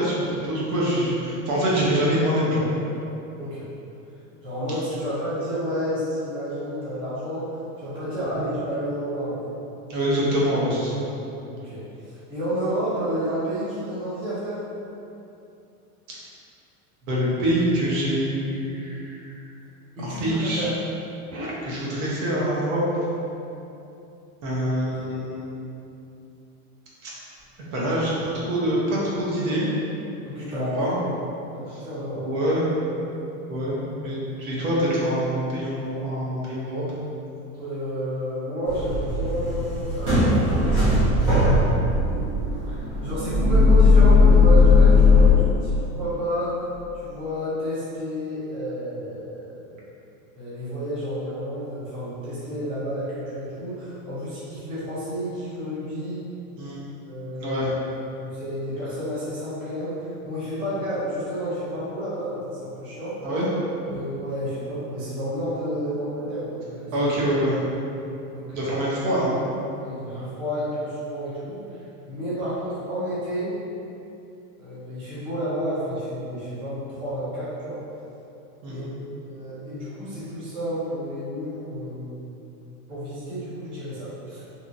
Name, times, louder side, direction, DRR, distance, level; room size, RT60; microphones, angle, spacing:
voice 1, 0.0-2.6 8.1-8.2 9.9-11.0 17.1-19.3 20.0-20.7 21.3-22.8 24.4-25.4 27.0-27.1 27.7-29.7 30.5-31.0 31.7-31.8 32.2-32.6 33.5-36.9 56.6-56.8 57.4-57.7 63.2-63.5 66.9-67.6 68.5-69.3 78.6-79.0, equal, 75° right, -6 dB, 1.0 m, -25 dB
voice 2, 4.4-9.6 11.5-14.6 20.0-20.7 24.5-24.6 30.2-31.0 31.5-32.3 33.6-33.7 37.5-40.5 42.7-42.8 43.0-46.6 47.0-49.8 50.3-56.3 57.1-57.6 58.1-63.2 63.9-67.1 68.3-68.8 69.8-71.8 72.1-73.5 74.6-77.8 78.7-78.8 79.2-82.3 82.9-84.4, equal, 15° right, -11 dB, 0.4 m, -30 dB
sound 1, 38.7-45.3, left 3 dB, 35° right, 1.2 m, -17 dB
2.9 x 2.7 x 2.5 m, 2.8 s
supercardioid pair, 160°, 41 cm